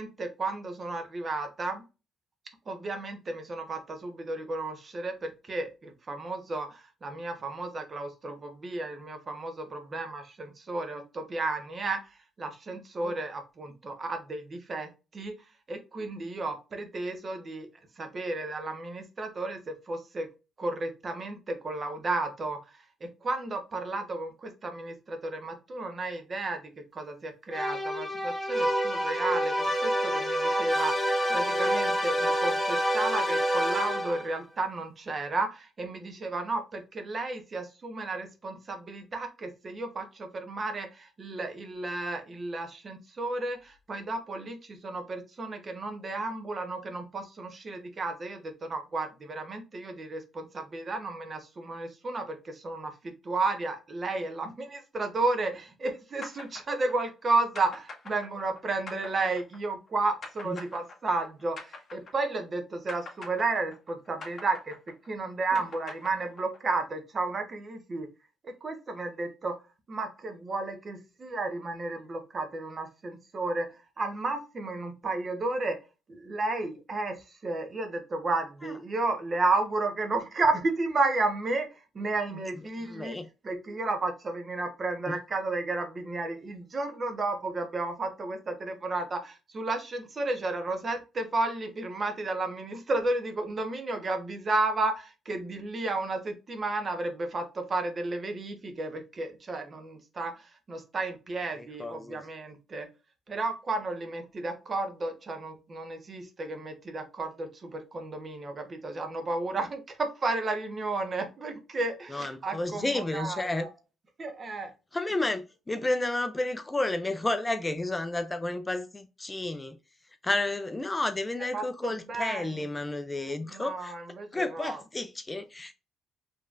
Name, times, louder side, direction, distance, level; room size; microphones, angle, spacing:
voice 1, 0.0-1.8 2.7-12.0 12.4-15.3 15.7-17.7 18.0-20.3 20.6-22.6 23.0-52.9 53.2-64.7 65.1-68.1 68.4-69.6 69.9-73.7 74.0-75.8 76.1-81.7 81.9-83.2 83.4-102.9 103.3-113.7 114.2-114.7 121.5-122.4 123.5-124.8, right 2 dB, 40° right, 1.2 m, -32 dB
sound 1, 27.5-34.4, equal, 5° right, 1.5 m, -27 dB
sound 2, 56.2-62.6 62.9-66.7, left 3 dB, 45° left, 1.6 m, -44 dB
voice 2, 82.8-83.3 85.1-85.2 101.6-102.2 112.1-113.7 114.9-119.8 120.2-123.9 124.3-125.7, left 2 dB, 20° left, 0.5 m, -31 dB
5.2 x 3.2 x 2.5 m
cardioid pair, 90°, 0 cm